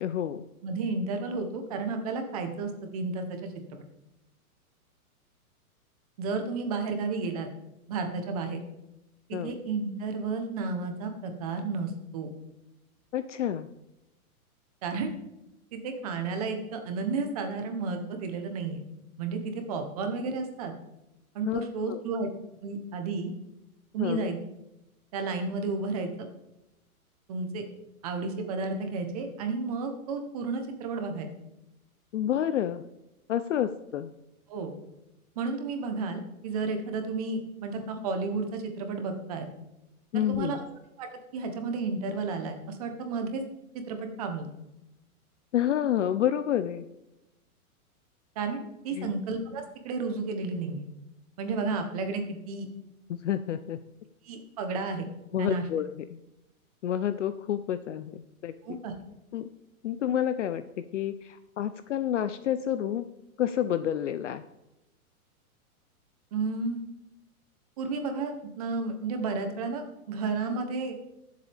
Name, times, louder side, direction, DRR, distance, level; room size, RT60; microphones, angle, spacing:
voice 1, 0.0-0.4 9.3-9.6 13.1-13.7 21.5-22.0 24.0-24.3 32.1-32.8 33.3-34.1 40.1-40.6 45.5-46.9 48.9-49.1 53.1-53.8 55.3-56.2 56.8-58.8 59.3-59.5 59.8-60.6 60.9-63.0 63.4-64.4, left 10 dB, 55° left, 12 dB, 0.6 m, -29 dB
voice 2, 0.6-3.5 6.2-7.5 7.9-8.6 9.3-12.3 14.8-15.1 15.7-18.8 19.2-20.7 21.3-22.3 22.6-23.3 23.9-24.4 25.1-26.3 27.3-27.6 28.0-31.3 34.5-34.7 35.4-39.5 40.1-40.6 41.0-41.1 41.3-43.4 43.9-44.5 48.4-50.8 51.4-52.7 54.2-55.1 55.4-55.6 58.6-58.9 66.3-66.8 67.8-71.0, right 4 dB, 25° right, 6 dB, 1.0 m, -32 dB
19.5 x 7.6 x 3.5 m, 0.92 s
supercardioid pair, 175°, 44 cm